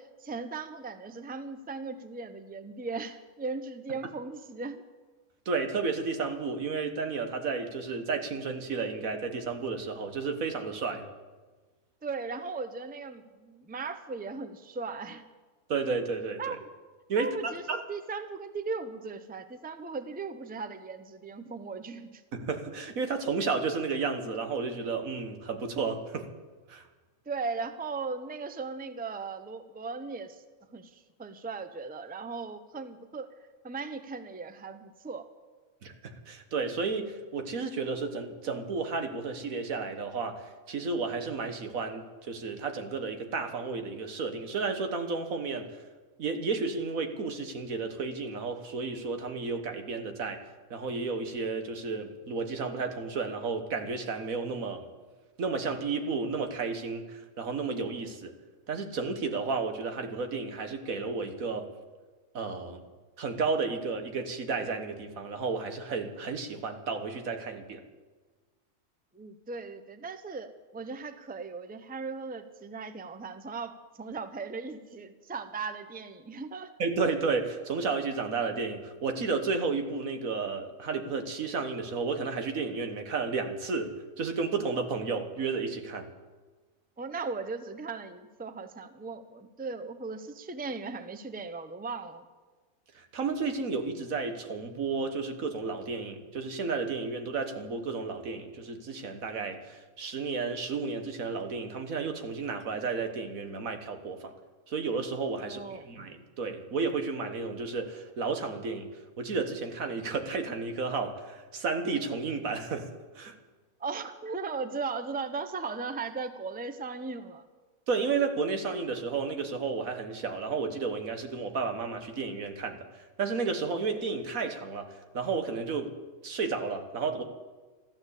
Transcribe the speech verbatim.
前三部感觉是他们三个主演的颜巅，颜值巅峰期。对，特别是第三部，因为丹尼尔他在就是在青春期了，应该在第三部的时候就是非常的帅。对，然后我觉得那个 Marf 也很帅。对对对对对。因为其实第三部跟第六部最帅，第三部和第六部是他的颜值巅峰，我觉得。因为他从小就是那个样子，然后我就觉得嗯很不错。对，然后那个时候那个罗罗恩也是很很帅，我觉得，然后很很和曼妮看着也还不错。对，所以我其实觉得是整整部哈利波特系列下来的话，其实我还是蛮喜欢，就是它整个的一个大方位的一个设定。虽然说当中后面也也许是因为故事情节的推进，然后所以说他们也有改编的在，然后也有一些就是逻辑上不太通顺，然后感觉起来没有那么那么像第一部那么开心，然后那么有意思。但是整体的话，我觉得哈利波特电影还是给了我一个呃很高的一个一个期待在那个地方，然后我还是很很喜欢倒回去再看一遍。嗯，对对对，但是我觉得还可以，我觉得 Harry Potter 其实还挺好看，从小从小陪着一起长大的电影。对对对，从小一起长大的电影。我记得最后一部那个哈利波特七上映的时候，我可能还去电影院里面看了两次，就是跟不同的朋友约着一起看。哦，那我就只看了一次，好像我对我是去电影院还没去电影院，我都忘了。他们最近有一直在重播，就是各种老电影，就是现在的电影院都在重播各种老电影，就是之前大概十年、十五年之前的老电影，他们现在又重新拿回来，再在电影院里面卖票播放。所以有的时候我还是会去买，对我也会去买那种就是老场的电影。我记得之前看了一个《泰坦尼克号》三 D 重映版。哦，我知道，我知道，当时好像还在国内上映了。对，因为在国内上映的时候，那个时候我还很小，然后我记得我应该是跟我爸爸妈妈去电影院看的，但是那个时候因为电影太长了，然后我可能就睡着了，然后我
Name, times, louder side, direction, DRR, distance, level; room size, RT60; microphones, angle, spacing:
voice 1, 0.0-4.8 12.0-15.2 16.4-16.7 17.2-22.2 27.3-30.4 30.7-33.3 33.6-35.3 69.1-76.7 87.0-92.2 105.4-105.9 113.8-117.4, right 4 dB, 10° right, 10 dB, 0.6 m, -37 dB
voice 2, 5.4-11.0 15.7-16.6 17.1-17.8 22.3-26.3 26.7-26.8 35.8-45.8 46.2-50.4 50.7-54.9 55.4-58.3 58.7-61.7 62.3-62.8 63.2-67.8 76.8-86.1 92.9-104.3 104.7-108.9 109.2-112.9 113.1-113.3 117.9-126.0 126.2-127.2, right 4 dB, 85° right, 6 dB, 1.8 m, -32 dB
13.5 x 12.0 x 8.2 m, 1.3 s
omnidirectional pair, 1.4 m